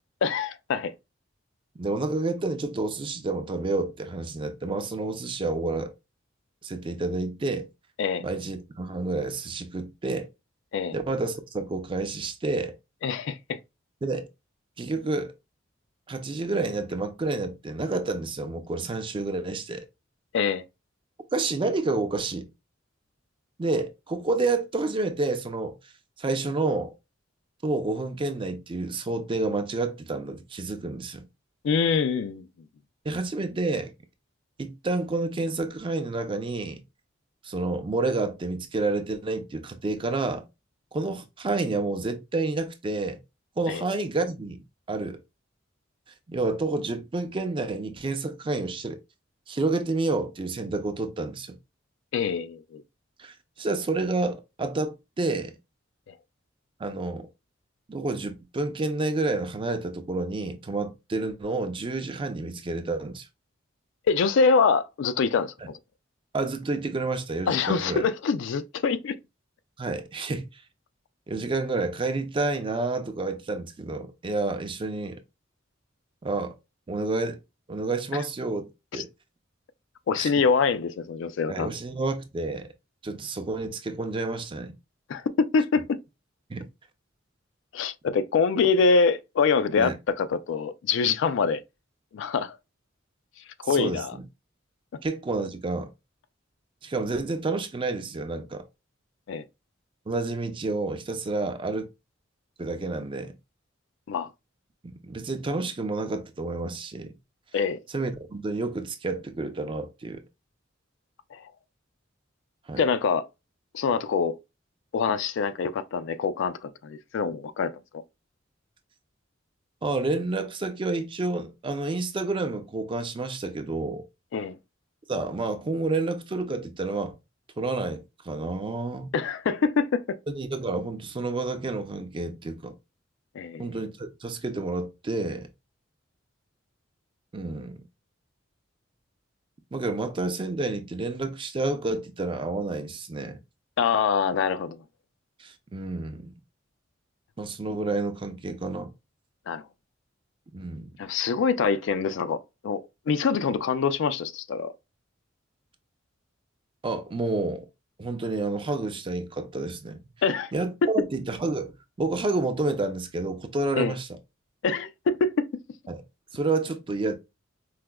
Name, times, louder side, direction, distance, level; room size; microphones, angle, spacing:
voice 1, 0.2-0.9 8.0-8.2 10.7-10.9 13.0-13.6 20.3-20.6 31.6-32.4 43.7-43.8 52.1-52.8 64.1-65.5 67.5-69.2 78.9-79.0 80.1-81.7 85.1-86.0 87.7-91.6 92.1-92.6 93.6-94.1 99.3-99.4 104.1-104.3 107.5-107.8 111.3-111.4 112.8-113.3 113.7-114.3 114.9-117.7 124.3-124.6 129.1-130.2 133.3-133.7 143.8-144.8 149.5-149.6 151.0-152.8 153.1-154.7 160.2-160.5 163.8-163.9 164.6-165.5, left 5 dB, 65° left, 0.3 m, -25 dB
voice 2, 1.8-5.9 6.6-7.7 8.2-10.3 10.9-12.8 14.0-14.3 14.8-15.3 16.1-19.8 21.3-22.5 23.6-25.8 26.2-26.9 27.6-31.3 33.0-33.9 34.6-36.8 37.4-40.4 40.9-43.2 43.6-45.2 46.3-49.0 49.5-51.6 53.2-55.5 56.8-57.3 57.9-63.3 66.3-68.0 69.8-70.6 71.3-75.2 76.2-76.5 76.9-77.4 77.7-79.1 80.2-80.3 81.5-82.7 83.0-84.7 86.5-86.7 89.8-90.0 93.6-94.2 95.0-95.9 96.8-98.6 100.1-101.9 102.6-103.3 104.8-107.1 107.9-110.2 112.7-112.8 119.8-124.0 125.1-127.2 127.6-129.1 130.3-132.7 133.6-135.5 137.3-137.8 139.7-143.4 145.4-146.3 147.4-148.9 150.5-150.9 156.8-157.7 158.0-160.0 160.5-164.1 165.9-166.0 166.3-167.1, right 3 dB, 25° right, 0.4 m, -29 dB
4.7 x 2.0 x 2.2 m
head